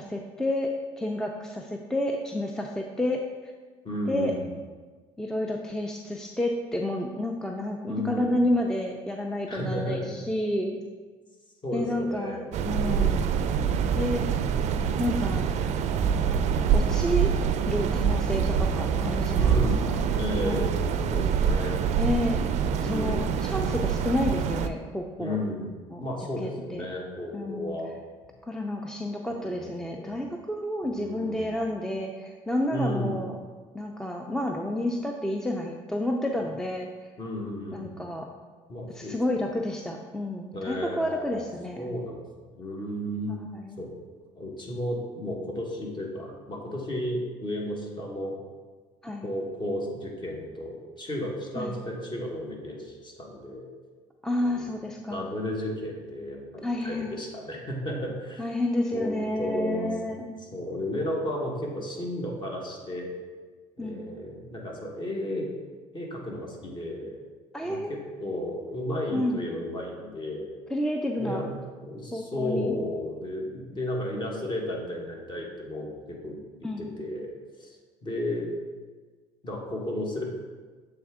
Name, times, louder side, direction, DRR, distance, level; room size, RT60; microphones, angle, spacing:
voice 1, 0.0-3.5 4.1-4.3 5.2-10.8 11.7-13.2 14.0-14.2 15.0-15.5 16.7-20.7 22.0-22.4 22.8-25.4 25.9-26.0 26.4-26.9 27.3-27.8 28.5-33.3 33.7-37.1 37.7-38.3 38.9-41.9 43.5-43.8 49.0-49.3 51.6-51.8 54.2-55.3 56.6-57.2 58.4-60.3 63.8-64.0 67.5-67.9 69.1-69.4 70.7-71.4 72.1-72.7 76.6-76.8, left 1 dB, 5° left, 2 dB, 0.4 m, -30 dB
voice 2, 3.8-4.5 7.9-8.4 9.5-10.1 11.6-12.5 12.8-13.3 19.4-19.8 20.1-21.8 22.8-23.4 25.2-25.7 26.0-27.9 29.3-30.2 30.8-31.5 32.7-33.2 37.2-38.0 38.7-39.1 40.5-41.4 41.8-42.2 42.5-43.3 43.8-43.9 44.3-48.3 49.2-53.7 54.4-54.7 55.1-58.4 58.9-60.2 60.5-63.1 63.8-65.5 65.9-67.2 67.6-70.5 71.2-77.3 77.6-78.5 79.4-80.2, left 1 dB, 35° left, 0 dB, 1.4 m, -33 dB
sound 1, 12.5-24.7, right 7 dB, 55° right, 0.4 m, -25 dB
7.6 x 3.4 x 3.6 m, 1.4 s
supercardioid pair, 85°, 14 cm